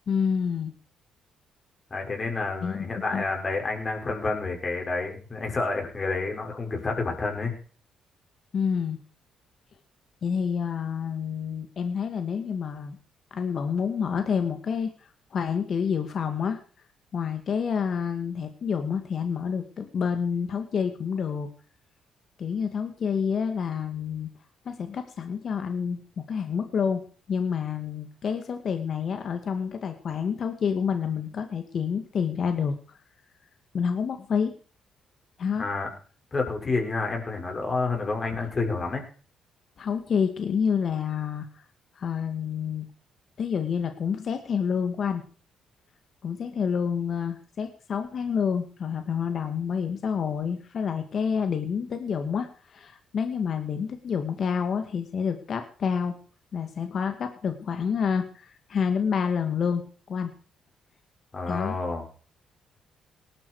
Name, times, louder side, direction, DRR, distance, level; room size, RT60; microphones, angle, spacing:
voice 1, 0.1-0.7 2.6-3.2 8.5-9.0 10.2-13.0 13.3-16.6 17.1-21.5 22.4-24.3 24.7-27.0 27.3-32.8 33.7-34.5 35.4-35.7 39.8-41.6 42.0-42.9 43.4-45.2 46.2-56.2 56.5-59.8 60.1-60.3 61.5-61.8, left 6 dB, 55° left, 7 dB, 2.2 m, -28 dB
voice 2, 1.9-7.5 35.6-35.9 36.3-39.0 61.3-62.1, left 3 dB, 35° left, 2 dB, 6.8 m, -29 dB
19.0 x 12.0 x 5.0 m, 0.41 s
cardioid pair, 90°, 0 cm